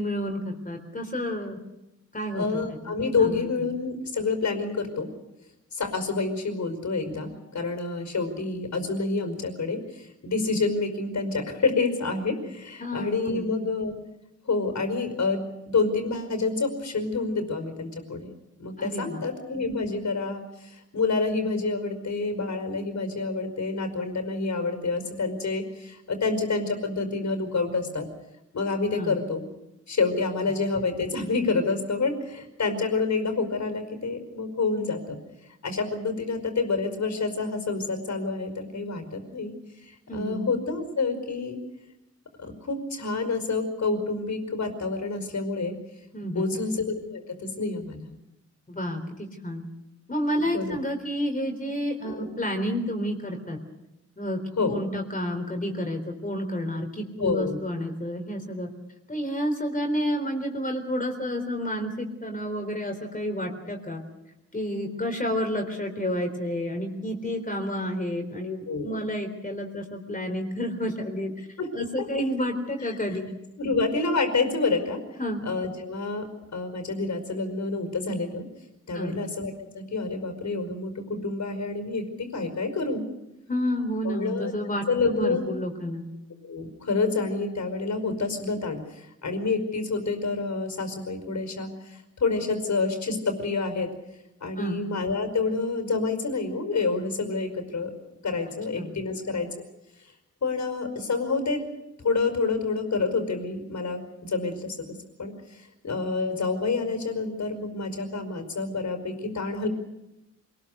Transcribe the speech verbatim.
मिळवून करतात? कसं काय अ, होतं त्याच्यात आम्ही ते दोघी सांगा जरा? मिळून सगळं प्लॅनिंग करतो. सासूबाईंशी बोलतो एकदा, कारण अ, शेवटी अजूनही आमच्याकडे डिसिजन मेकिंग त्यांच्याकडेच आहे आणि हां. मग अ, हो आणि अ, दोन तीन भाज्यांचे ऑप्शन ठेवून देतो आम्ही त्यांच्यापुढे. मग त्या अरे वाह! सांगतात, की "ही भाजी करा." मुलाला ही भाजी आवडते, बाळाला ही भाजी आवडते, नातवंडांना ही आवडते, असं त्यांचे अ, त्यांच्या त्यांच्या पद्धतीनं लूक आउट असतात. मग आम्ही ते हां. करतो. शेवटी आम्हाला जे हवंय तेच आम्ही करत असतो. पण त्यांच्याकडून एकदा होकार आला, की ते मग होऊन जातं. अशा पद्धतीने आता ते बरेच वर्षाचा हा संसार चालू आहे, तर काही वाटत नाही. अ, हं, हं. होतं असं, की अ, खूप छान असं कौटुंबिक वातावरण असल्यामुळे हं, हं. ओझं असं कधी वाटतच नाही आम्हाला. वाह! किती छान. मग मला एक हो ना. सांगा, की हे जे अ, प्लॅनिंग तुम्ही करतात, अ, की हो, कोणतं काम कधी करायचं, कोण करणार, किती हो. वस्तू आणायचं, हे सगळं. तर ह्या सगळ्याने म्हणजे तुम्हाला थोडंसं असं मानसिक तणाव वगैरे असं काही वाटतं का? की कशावर लक्ष ठेवायचंय आणि किती कामं आहेत आणि हो. मला एकट्यालाच असं प्लॅनिंग करावं लागेल, असं काही वाटतं का कधी? सुरुवातीला वाटायचं बरं का. हां, अ, जेव्हा अ, माझ्या दीराचं लग्न नव्हतं झालेलं, हां. त्यावेळेला असं वाटायचं, की "अरे बापरे! एवढं मोठं कुटुंब आहे आणि मी एकटी काय-काय करू?" हां, हो ना. पण अ, तसं त्याचं वाटतं लग्न भरपूर लोकांना. हो, खरंच आणि त्यावेळेला होता सुद्धा ताण आणि मी एकटीच होते, तर अ, सासूबाई थोड्याशा थोड्याशाच अ, शिस्तप्रिय आहेत हां. आणि मला तेवढं जमायचं नाही हो, एवढं सगळं एकत्र करायचं, अच्छा. एकटीनंच करायचं. पण अ, समहाऊ ते थोडं, थोडं, थोडं करत होते मी, मला जमेल तसं-तसं. पण अ, जाऊबाई आल्याच्या नंतर मग माझ्या कामाचा बऱ्यापैकी ताण हलला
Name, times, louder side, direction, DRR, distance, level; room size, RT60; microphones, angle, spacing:
voice 1, 0.0-1.6 2.1-2.4 3.2-3.5 12.8-13.5 18.8-19.2 28.9-29.2 40.1-40.4 46.1-46.6 48.7-49.6 50.1-53.6 54.2-54.4 54.7-58.7 59.1-64.0 64.5-71.3 71.7-73.3 75.2-75.4 78.9-79.2 83.5-86.1 94.6-94.8 98.8-98.9, equal, 30° left, 3 dB, 3.9 m, -30 dB
voice 2, 2.3-5.1 5.7-13.9 14.5-18.3 18.6-28.1 28.5-29.4 29.9-35.2 35.6-39.5 39.8-41.6 42.4-45.7 46.3-48.1 50.5-50.8 52.0-52.3 54.6-54.7 57.2-57.6 68.7-69.0 71.6-71.7 72.0-72.1 72.8-72.9 73.6-75.0 75.4-76.3 76.5-78.5 78.9-83.0 84.0-84.5 84.9-85.5 86.4-93.9 94.4-97.9 98.2-99.5 100.4-101.6 102.0-104.9 105.2-109.7, left 3 dB, 70° left, 7 dB, 5.2 m, -28 dB
27.0 x 20.5 x 6.8 m, 0.92 s
wide cardioid pair, 105°, 29 cm